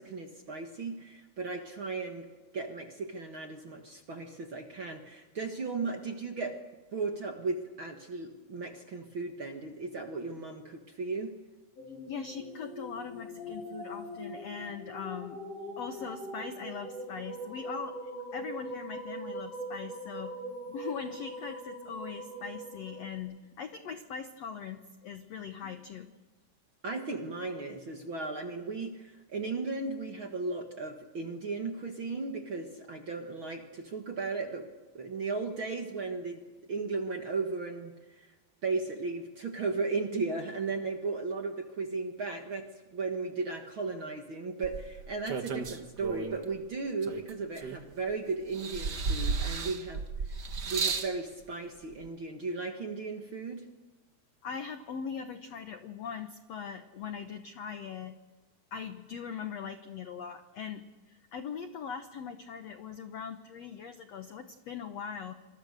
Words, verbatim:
is spicy, but I try and get Mexican and add as much spice as I can. Does your did you get brought up with actual Mexican food then? Is that what your mum cooked for you? Yeah, she cooked a lot of Mexican food often, and um, also spice. I love spice. We all, everyone here in my family loves spice, so when she cooks, it's always spicy, and I think my spice tolerance is really high too. I think mine is as well. I mean, we, in England, we have a lot of Indian cuisine because I don't like to talk about it, but in the old days when the England went over and basically took over India, and then they brought a lot of the cuisine back. That's when we did our colonizing, but and that's Curtains, a different story. But we do, Sorry. because of it, Sorry. have very good Indian food, and we have we have very spicy Indian. Do you like Indian food? I have only ever tried it once, but when I did try it, I do remember liking it a lot. And I believe the last time I tried it was around three years ago, so it's been a while.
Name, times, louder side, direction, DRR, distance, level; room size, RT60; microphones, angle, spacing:
voice 1, 0.0-2.3 2.5-6.6 6.9-11.3 26.8-34.7 34.9-36.4 36.7-38.3 38.6-42.7 42.9-50.0 50.6-53.7, right 3 dB, 45° right, 4 dB, 1.7 m, -36 dB
sound 1, 11.8-23.1, right 1 dB, 40° left, 6.2 m, -42 dB
voice 2, 12.1-15.4 15.8-20.4 20.7-26.1 54.4-58.1 58.7-65.3, left 7 dB, 70° left, 8 dB, 1.5 m, -41 dB
sound 2, 44.6-46.4 47.0-48.1 48.5-51.1 52.0-52.1, right 5 dB, 65° right, 1.0 m, -34 dB
27.5 x 26.0 x 6.7 m, 1.2 s
omnidirectional pair, 4.4 m